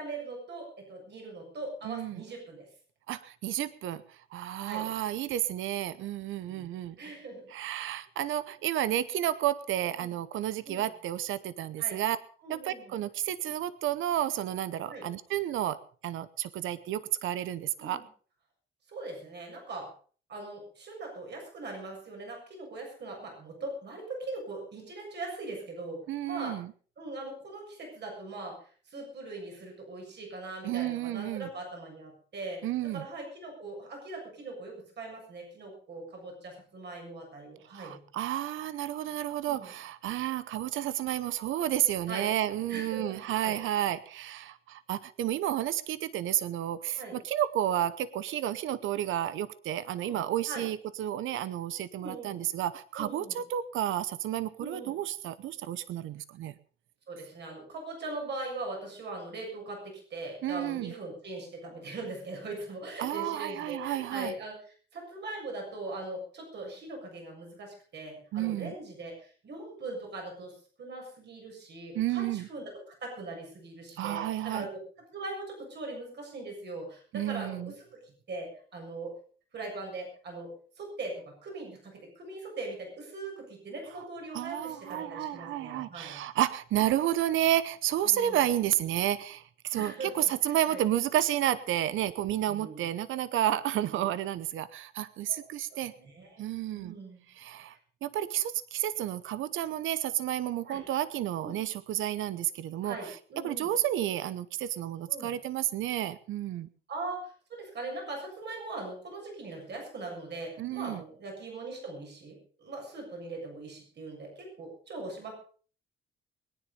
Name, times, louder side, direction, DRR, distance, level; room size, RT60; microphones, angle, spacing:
voice 1, 0.0-2.7 4.6-4.9 6.5-6.7 7.0-7.5 7.8-7.9 10.0-10.2 10.6-10.9 11.8-12.0 12.4-12.9 14.9-15.1 17.8-18.1 18.9-19.9 20.3-26.6 27.0-38.0 39.5-39.8 42.1-42.3 42.7-43.6 47.0-47.2 50.0-50.7 52.0-52.4 53.0-53.4 54.6-54.9 57.1-64.6 64.9-72.7 73.0-74.8 75.1-79.1 79.5-80.5 80.7-86.2 88.0-88.5 89.7-90.8 92.5-92.8 93.9-94.0 95.3-95.4 96.0-96.5 96.7-97.3 100.7-100.8 101.4-101.6 102.8-103.7 105.1-105.3 106.9-115.3, right 2 dB, 60° right, 1 dB, 7.2 m, -41 dB
voice 2, 1.8-2.2 3.1-7.0 7.5-12.2 12.5-18.0 26.1-26.7 30.6-31.5 32.6-33.0 37.7-56.5 60.4-60.9 63.0-64.3 68.3-68.7 71.9-72.5 74.0-74.6 77.1-77.7 84.3-95.9 96.4-96.9 97.4-97.7 98.0-103.2 103.4-106.7 110.6-111.0, right 12 dB, 80° right, 16 dB, 0.9 m, -31 dB
21.5 x 10.0 x 5.4 m, 0.43 s
cardioid pair, 90°, 20 cm